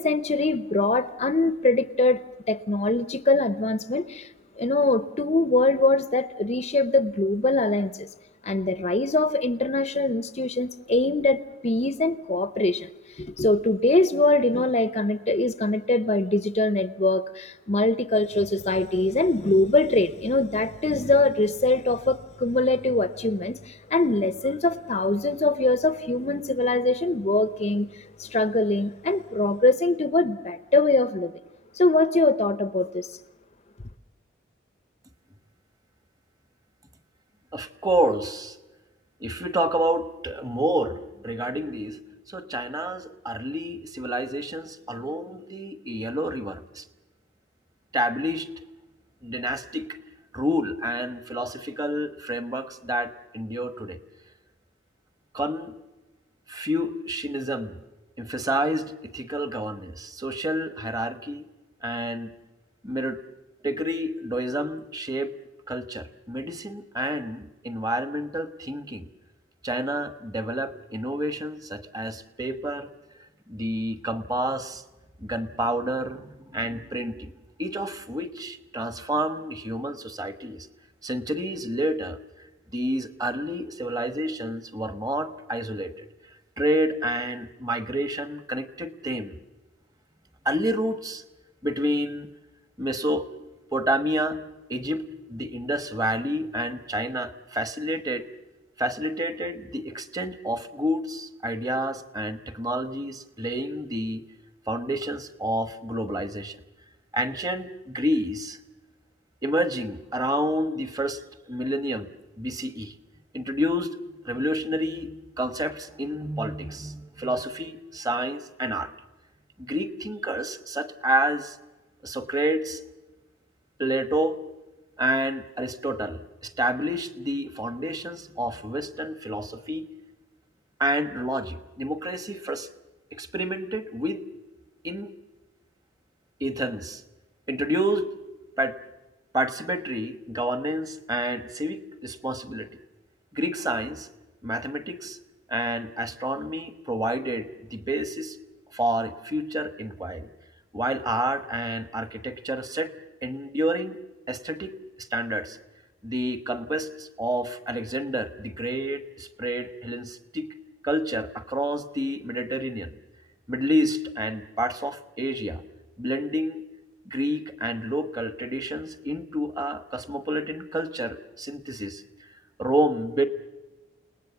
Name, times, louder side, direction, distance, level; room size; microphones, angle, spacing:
voice 1, 0.0-4.3 4.6-8.1 8.4-12.9 13.2-31.3 31.7-33.1, left 2 dB, 35° left, 0.7 m, -23 dB
voice 2, 37.5-38.6 39.2-42.0 42.3-46.9 47.9-48.5 49.2-50.0 50.3-54.0 55.3-55.7 56.5-57.7 58.2-61.5 61.8-62.3 62.8-63.2 63.6-65.3 65.7-69.1 69.6-72.9 73.5-74.8 75.2-77.3 77.6-80.7 81.0-82.5 82.7-86.1 86.6-89.4 90.4-91.2 91.6-92.3 92.8-93.3 93.7-98.3 98.8-104.2 104.7-106.6 107.1-108.6 109.4-111.2 111.5-112.1 112.4-112.9 113.3-114.0 114.2-118.9 119.6-121.6 122.0-122.8 123.8-124.4 125.0-129.9 130.8-132.7 133.1-134.2 134.8-135.1 136.4-137.0 137.5-138.0 138.6-138.8 139.3-142.7 143.3-144.1 144.4-145.2 145.5-148.4 148.7-150.3 150.7-152.9 153.2-154.0 154.3-155.6 156.0-160.5 160.8-162.9 163.5-165.6 166.0-166.6 167.0-173.2, equal, 20° right, 1.3 m, -29 dB
29.5 x 19.5 x 7.1 m
head